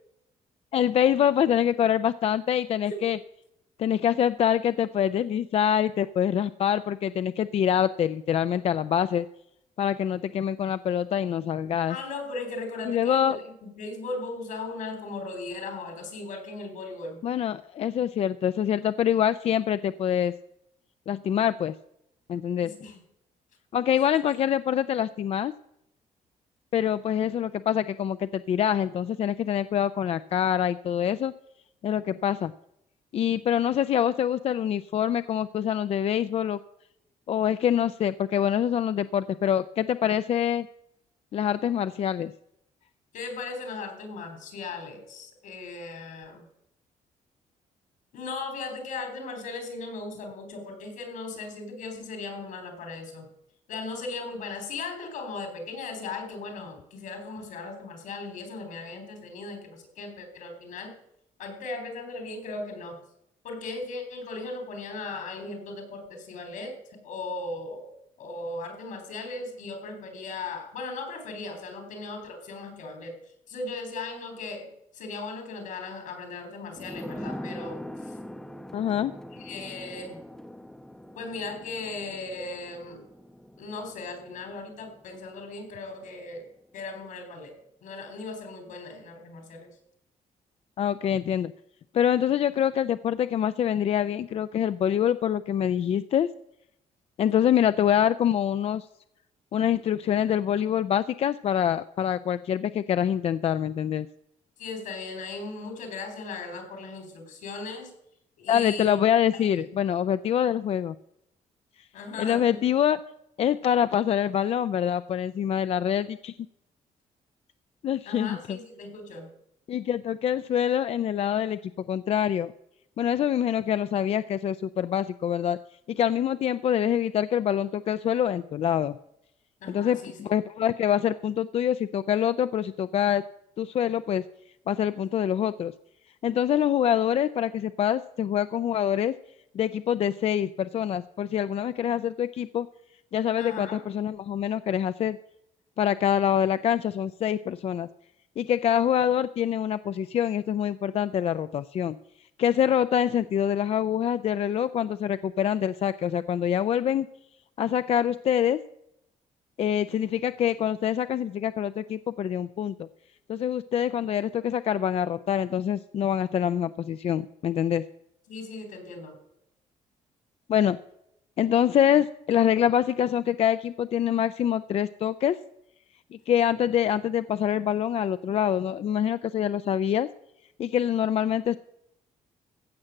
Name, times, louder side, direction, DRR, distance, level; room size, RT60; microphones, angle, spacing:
voice 1, 0.7-3.2 3.8-9.3 9.8-12.0 12.9-13.4 17.2-20.3 21.1-21.7 22.3-22.7 23.7-25.5 26.7-31.3 31.8-32.5 33.1-36.6 37.3-40.7 41.3-42.3 78.7-79.1 90.8-91.5 91.9-96.3 97.2-98.9 99.5-104.1 108.5-110.9 112.2-113.0 113.4-116.3 117.8-118.6 119.7-121.6 121.9-122.5 123.0-125.6 125.9-129.0 129.7-133.2 133.6-134.2 134.7-135.7 136.2-139.1 139.5-142.7 143.1-145.2 145.8-147.9 148.4-152.0 152.4-157.1 157.6-158.6 159.6-162.9 163.3-167.9 170.5-170.8 171.4-175.4 176.3-180.1 180.6-181.6, left 9 dB, 50° left, 13 dB, 0.4 m, -25 dB
voice 2, 11.9-17.2 22.6-23.0 43.1-46.4 48.1-53.3 53.7-60.9 61.4-63.0 63.4-67.9 68.2-73.2 73.5-78.1 79.3-80.2 81.2-83.0 83.6-86.4 86.7-89.8 104.6-107.9 108.4-109.0 109.3-109.6 111.9-112.6 118.1-119.3 129.6-130.3 143.4-143.8 168.3-169.1, left 3 dB, 80° left, 6 dB, 3.7 m, -37 dB
sound 1, 76.8-86.0 86.3-86.4, left 1 dB, 5° left, 0.6 m, -42 dB
15.5 x 5.9 x 7.6 m, 0.79 s
cardioid pair, 120°, 13 cm